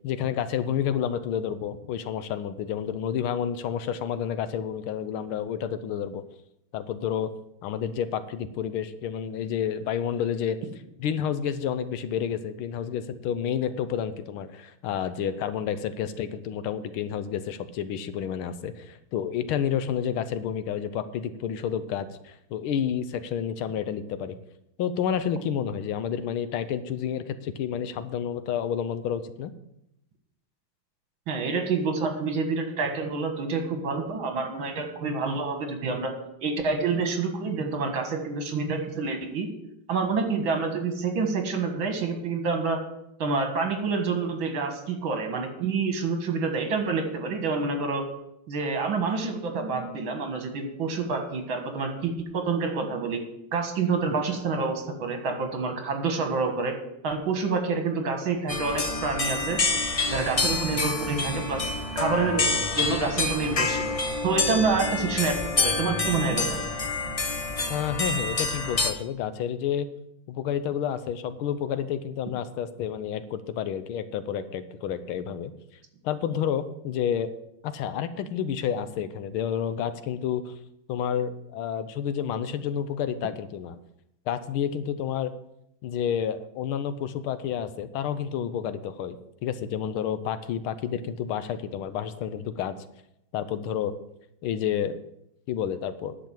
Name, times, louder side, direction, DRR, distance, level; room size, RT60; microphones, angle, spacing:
voice 1, 0.0-6.2 6.7-7.3 7.6-10.6 11.0-24.4 24.8-29.5 67.7-69.9 70.3-75.5 76.0-77.3 77.6-80.6 80.9-83.8 84.3-85.3 85.8-92.8 93.3-93.9 94.4-95.0 95.5-96.2, left 8 dB, 90° left, 12 dB, 1.6 m, -30 dB
voice 2, 31.3-36.1 36.4-39.5 39.9-42.8 43.2-48.0 48.5-53.2 53.5-56.7 57.0-59.6 60.1-61.7 62.0-63.9 64.2-66.7, right 4 dB, 70° right, 5 dB, 2.5 m, -28 dB
sound 1, 58.5-68.9, left 3 dB, 60° left, 0.3 m, -27 dB
10.5 x 6.6 x 7.5 m, 0.81 s
omnidirectional pair, 2.3 m